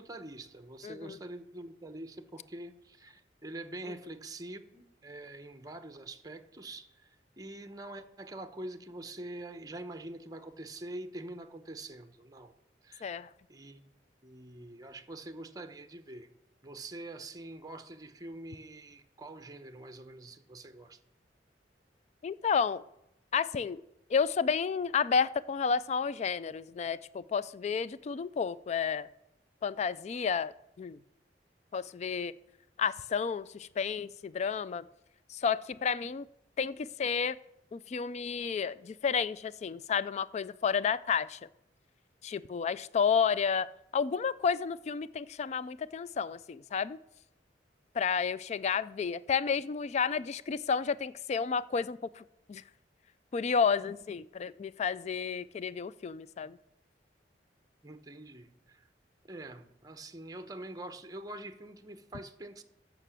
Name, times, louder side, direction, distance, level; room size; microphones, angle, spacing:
voice 1, 0.0-6.9 7.4-12.5 12.8-13.1 13.5-13.8 14.2-16.3 16.6-21.0 57.8-58.8 59.3-62.6, right 1 dB, 20° right, 0.9 m, -45 dB
voice 2, 0.8-1.2 3.9-4.0 13.0-13.3 22.2-22.8 23.3-23.8 24.1-29.1 29.6-30.5 30.8-31.0 31.7-32.3 32.8-34.8 35.3-36.3 36.6-37.4 37.7-41.4 42.2-47.0 47.9-52.2 52.5-52.6 53.3-56.6, left 6 dB, 40° left, 0.3 m, -31 dB
13.5 x 5.8 x 7.5 m
head